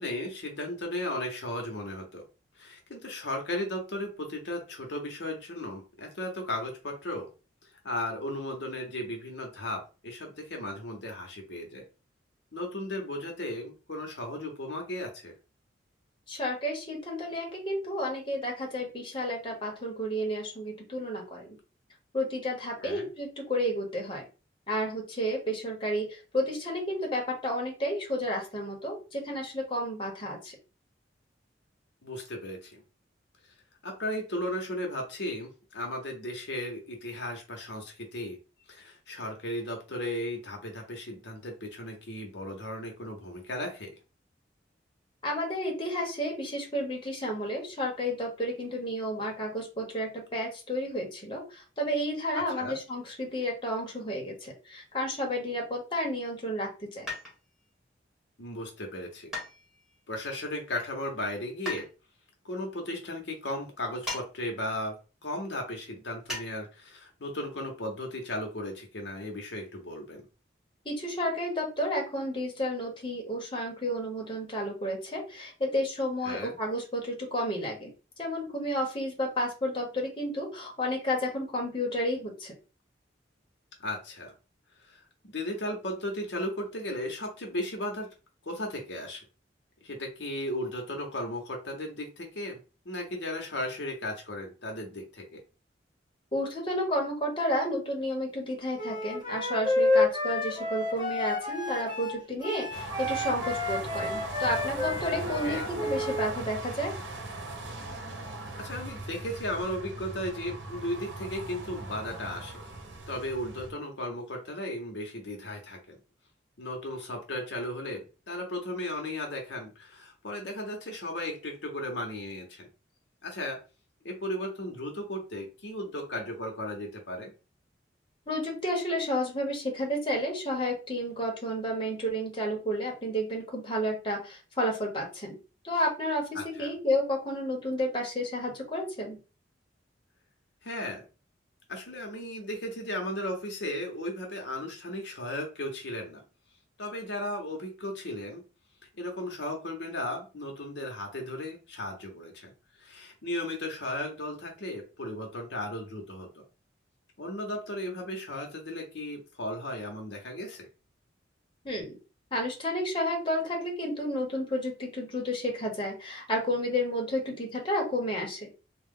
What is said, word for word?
মানে সিদ্ধান্ত নেওয়া অনেক সহজ মনে হতো, কিন্তু সরকারি দপ্তরে প্রতিটা ছোট বিষয়ের জন্য এত এত কাগজপত্র আর অনুমোদনের যে বিভিন্ন ধাপ, এসব দেখে মাঝে মধ্যে হাসি পেয়ে যায়। নতুনদের বোঝাতে কোনো সহজ উপমা কি আছে? সরকারের সিদ্ধান্ত নেওয়াকে কিন্তু অনেকে দেখা যায় বিশাল একটা পাথর গড়িয়ে নেওয়ার সঙ্গে একটু তুলনা করেন। প্রতিটা ধাপে হ্যাঁ। একটু একটু করে এগোতে হয়। আর হচ্ছে বেসরকারি প্রতিষ্ঠানে কিন্তু ব্যাপারটা অনেকটাই সোজা রাস্তার মতো, যেখানে আসলে কম বাধা আছে। বুঝতে পেরেছি। আপনার এই তুলনা শুনে ভাবছি, আমাদের দেশের ইতিহাস বা সংস্কৃতি সরকারি দপ্তরে এই ধাপে ধাপে সিদ্ধান্তের পেছনে কি বড় ধরনের কোনো ভূমিকা রাখে? আমাদের ইতিহাসে বিশেষ করে ব্রিটিশ আমলে সরকারি দপ্তরে কিন্তু নিয়ম আর কাগজপত্রের একটা প্যাচ তৈরি হয়েছিল। তবে এই ধারা আচ্ছা। আমাদের সংস্কৃতির একটা অংশ হয়ে গেছে, কারণ সবাই নিরাপত্তা আর নিয়ন্ত্রণ রাখতে চায়। বুঝতে পেরেছি। প্রশাসনিক কাঠামোর বাইরে গিয়ে কোনো প্রতিষ্ঠান কি কম কাগজপত্রে বা কম ধাপে সিদ্ধান্ত নেওয়ার নতুন কোনো পদ্ধতি চালু করেছে কিনা, এ বিষয়ে একটু বলবেন? কিছু সরকারি দপ্তর এখন ডিজিটাল নথি ও স্বয়ংক্রিয় অনুমোদন চালু করেছে। এতে সময় ও হ্যাঁ। কাগজপত্র একটু কমই লাগে। যেমন ভূমি অফিস বা পাসপোর্ট দপ্তরে কিন্তু অনেক কাজ এখন কম্পিউটারেই হচ্ছে। আচ্ছা। ডিজিটাল পদ্ধতি চালু করতে গেলে সবচেয়ে বেশি বাধা কোথা থেকে আসে? সেটা কি ঊর্ধ্বতন কর্মকর্তাদের দিক থেকে, নাকি যারা সরাসরি কাজ করেন তাদের দিক থেকে? ঊর্ধ্বতন কর্মকর্তারা নতুন নিয়ম একটু দ্বিধায় থাকেন, আর সরাসরি কাজ করা যে সকল কর্মীরা আছেন তারা প্রযুক্তি নিয়ে একটু সংকোচ বোধ করেন। তো আপনার দপ্তরে কোন ওকে। দিক থেকে বেশি বাধা দেখা যায়? আচ্ছা, আমি দেখেছি আমার অভিজ্ঞতায় যে দুই দিক থেকে কিন্তু বাধাটা আসে। তবে ঊর্ধ্বতন কর্মকর্তারাই বেশি দ্বিধায় থাকেন। নতুন সফটওয়্যার চালু হলে তারা প্রথমে অনীহা দেখান, পরে দেখা যাচ্ছে সবাই একটু একটু করে মানিয়ে নিয়েছেন। আচ্ছা, এই পরিবর্তন দ্রুত করতে কি উদ্যোগ কার্যকর করা যেতে পারে? প্রযুক্তি আসলে সহজভাবে শেখাতে চাইলে সহায়ক টিম গঠন বা মেন্টরিং চালু করলে আপনি দেখবেন খুব ভালো একটা ফলাফল পাচ্ছেন। তো আপনার অফিসে আচ্ছা। কি কেউ কখনো নতুনদের পাশে সাহায্য করেছেন? হ্যাঁ, আসলে আমি দেখেছি যে আমাদের অফিসে ওইভাবে আনুষ্ঠানিক সহায়ক কেউ ছিলেন না। তবে যারা অভিজ্ঞ ছিলেন, এরকম সহকর্মীরা নতুনদের হাতে ধরে সাহায্য করেছেন। নিয়মিত সহায়ক দল থাকলে পরিবর্তনটা আরো দ্রুত হতো। অন্য দপ্তরে এভাবে সহায়তা দিলে কি ফল হয় এমন দেখা গেছে? হুম, আনুষ্ঠানিক সহায়ক দল থাকলে কিন্তু নতুন প্রযুক্তি একটু দ্রুত শেখা যায়, আর কর্মীদের মধ্যে একটু দ্বিধাটা কমে আসে।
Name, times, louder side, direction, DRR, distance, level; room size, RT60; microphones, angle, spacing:
voice 1, 0.0-2.2 2.6-7.3 7.8-11.8 12.5-15.3 22.8-23.1 32.0-32.8 33.8-38.4 38.7-43.9 52.3-52.8 58.4-59.3 60.1-61.9 62.4-70.2 76.2-76.6 83.8-84.3 84.8-88.1 88.4-89.2 89.8-92.6 92.8-95.4 105.2-105.6 108.6-112.6 113.1-116.0 116.6-122.7 123.2-123.6 124.0-127.3 136.3-136.7 140.6-141.0 141.7-146.2 146.8-148.4 149.0-152.5 152.8-156.4 157.2-160.7, left 1 dB, 70° left, 2 dB, 0.9 m, -36 dB
voice 2, 16.3-21.6 22.1-24.2 24.7-30.5 45.2-57.1 70.8-77.9 78.2-82.5 96.3-106.9 128.3-135.4 135.6-139.2 161.6-162.0 162.3-168.5, equal, 25° left, 0 dB, 1.1 m, -31 dB
sound 1, 57.1-57.6 59.3-60.0 61.7-61.9 64.1-64.3 64.6-64.7 66.3-66.5 66.8-66.9, left 2 dB, 5° right, 1.6 m, -36 dB
Wind instrument woodwind instrument, 98.8-106.3, left 2 dB, 25° right, 1.5 m, -30 dB
sound 2, 102.7-113.7, right 2 dB, 80° right, 1.0 m, -39 dB
3.6 x 2.4 x 3.6 m, 0.33 s
head